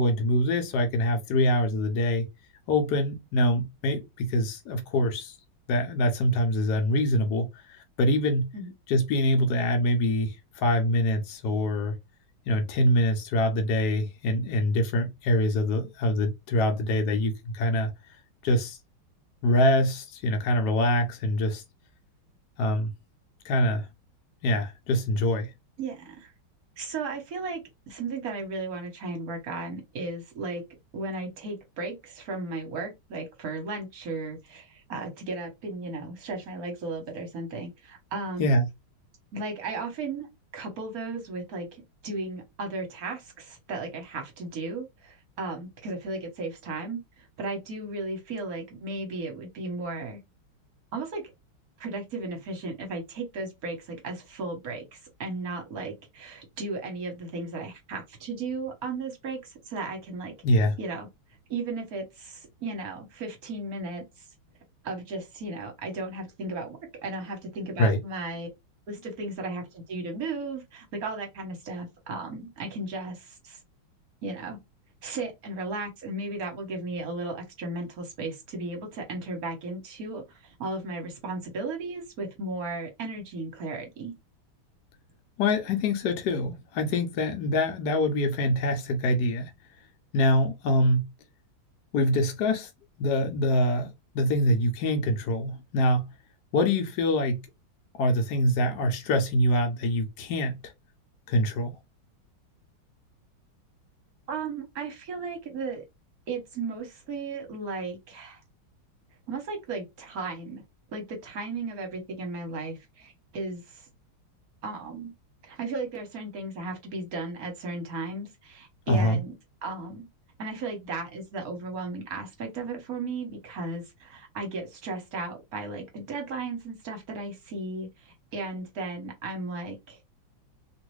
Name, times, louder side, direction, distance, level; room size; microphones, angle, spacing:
voice 1, 0.0-2.3 2.7-5.4 5.7-8.5 8.9-11.9 12.5-17.9 18.4-18.8 19.4-21.6 22.6-22.9 23.4-23.9 24.4-25.5 38.4-38.7 60.4-60.7 67.8-68.0 85.4-89.5 90.1-91.1 91.9-92.7 93.0-93.9 94.1-96.1 96.5-97.4 97.9-100.7 101.3-101.7 118.9-119.2, left 1 dB, 65° left, 1.1 m, -24 dB
voice 2, 25.8-26.3 26.8-30.6 30.9-38.5 39.3-40.3 40.5-41.7 42.0-50.2 50.9-51.2 51.8-60.3 60.8-61.1 61.5-64.3 64.8-68.5 68.9-73.6 74.2-74.6 75.0-84.1 104.3-105.8 106.3-108.4 109.3-110.6 110.9-113.9 114.6-115.1 115.4-119.3 119.6-120.1 120.4-130.0, right 3 dB, 55° right, 1.2 m, -35 dB
3.0 x 2.5 x 3.1 m
omnidirectional pair, 2.3 m